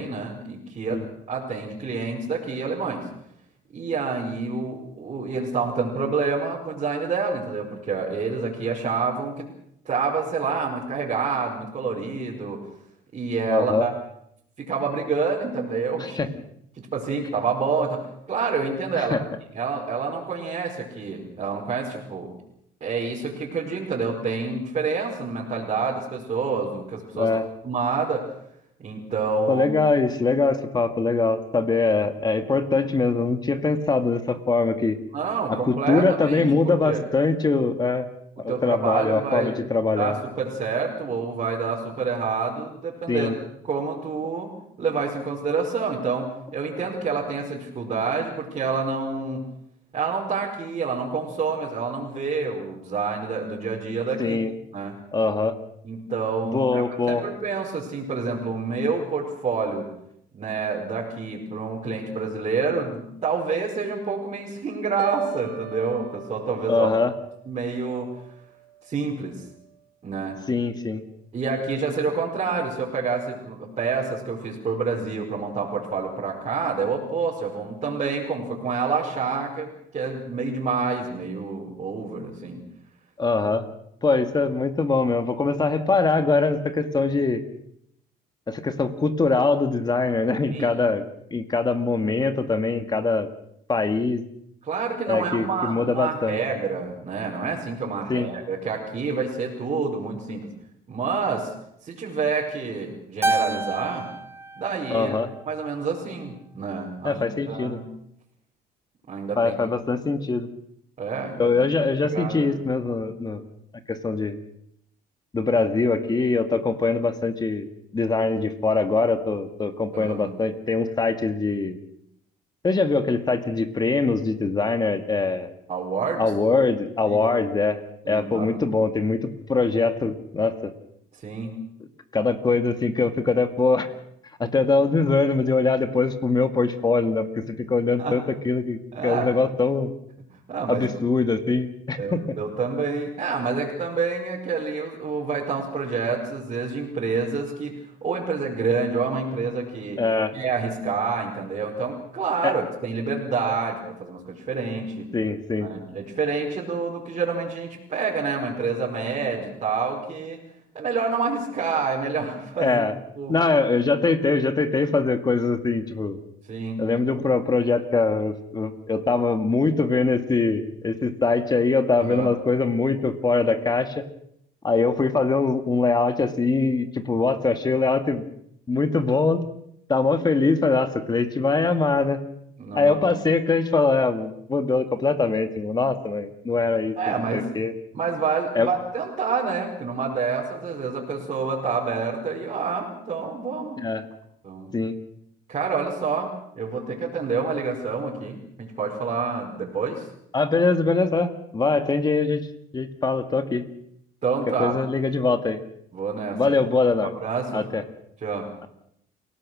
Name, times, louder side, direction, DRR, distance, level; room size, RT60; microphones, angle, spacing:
voice 1, 0.0-3.1 3.7-9.5 9.9-12.6 13.1-13.9 14.6-16.3 16.8-19.1 19.5-22.3 22.8-27.3 27.6-28.3 28.8-29.7 35.1-37.0 38.4-39.6 40.0-43.3 43.7-49.4 49.9-54.4 54.7-55.0 55.8-59.9 60.3-66.9 67.5-68.1 68.9-69.4 70.0-70.4 71.3-79.7 79.9-82.6 90.5-90.7 94.7-100.5 100.9-101.5 101.8-104.1 104.6-105.1 105.5-107.8 109.1-109.6 109.9-110.0 111.0-111.5 112.1-112.6 119.9-120.3 125.7-126.2 127.1-127.2 128.1-128.5 131.1-131.5 138.0-138.2 138.9-139.3 140.5-140.9 142.0-147.7 148.0-150.0 150.3-155.1 155.6-160.4 160.8-162.8 163.2-163.3 166.5-166.8 172.0-172.3 182.6-183.2 187.0-187.5 187.9-193.8 194.4-194.7 195.5-200.1 204.2-204.8 205.9-206.4 207.2-207.7 208.2-208.5, right 5 dB, 40° right, -4 dB, 5.1 m, -28 dB
voice 2, 13.5-13.9 16.0-16.3 18.9-19.2 27.2-27.5 29.5-35.0 35.5-38.1 38.4-40.2 43.1-43.3 54.2-54.5 55.1-55.6 56.4-57.3 66.7-67.1 70.5-71.0 83.2-83.7 84.0-87.4 88.5-91.0 91.3-93.3 93.7-94.2 95.1-96.4 98.1-98.3 104.9-105.3 107.0-107.8 109.4-110.5 111.4-113.4 113.9-114.4 115.3-117.7 117.9-121.8 122.6-125.5 126.2-127.8 128.1-130.7 132.1-133.9 134.4-139.9 140.7-142.2 150.0-150.3 152.4-152.5 155.1-155.7 162.6-162.9 163.3-166.2 166.8-174.0 174.6-178.3 178.7-179.4 179.9-182.2 182.7-187.7 188.5-188.7 193.8-194.1 194.7-194.9 200.3-202.5 202.7-203.7 204.6-205.6 206.4-207.1 207.5-207.8, left 3 dB, 25° left, 8 dB, 2.0 m, -23 dB
Piano, 65.0-68.9 69.3-69.7, right 12 dB, 80° right, 1.4 m, -36 dB
Keyboard (musical), 103.2-105.7, right 2 dB, 15° right, 0.8 m, -29 dB
29.0 x 17.5 x 6.3 m, 0.73 s
cardioid pair, 110°, 17 cm